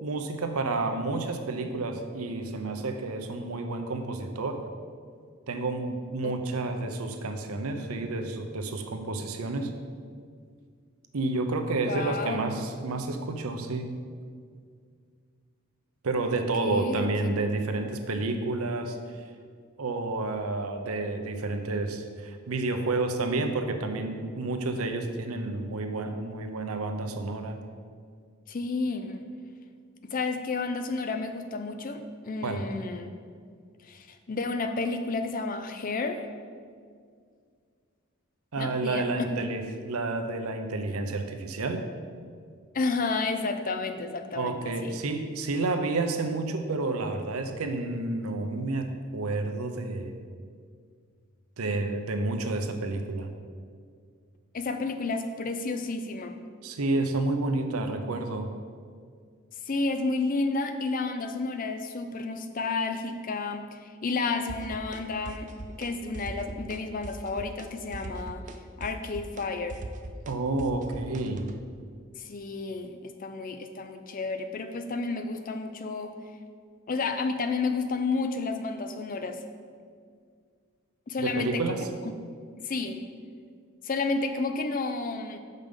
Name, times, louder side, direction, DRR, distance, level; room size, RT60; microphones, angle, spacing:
voice 1, 0.0-4.6 5.5-9.7 11.1-13.9 16.0-19.0 19.8-27.6 32.4-32.6 38.5-41.8 44.3-50.1 51.6-53.3 56.6-58.5 70.3-71.5 81.2-81.9, right 2 dB, 85° right, 6 dB, 0.7 m, -30 dB
voice 2, 11.9-12.4 16.3-17.1 28.5-29.2 30.1-33.1 33.8-36.2 38.6-39.3 42.7-44.9 54.5-56.4 59.7-65.5 65.8-69.8 72.2-76.1 76.9-79.4 81.1-81.6 82.6-83.0 83.8-85.4, left 3 dB, 40° left, 7 dB, 0.5 m, -31 dB
sound 1, 64.5-65.0 65.3-65.9 66.1-66.8 67.0-67.7 67.9-71.6, right 2 dB, 35° right, 0.4 m, -40 dB
6.4 x 5.3 x 5.2 m, 2.1 s
head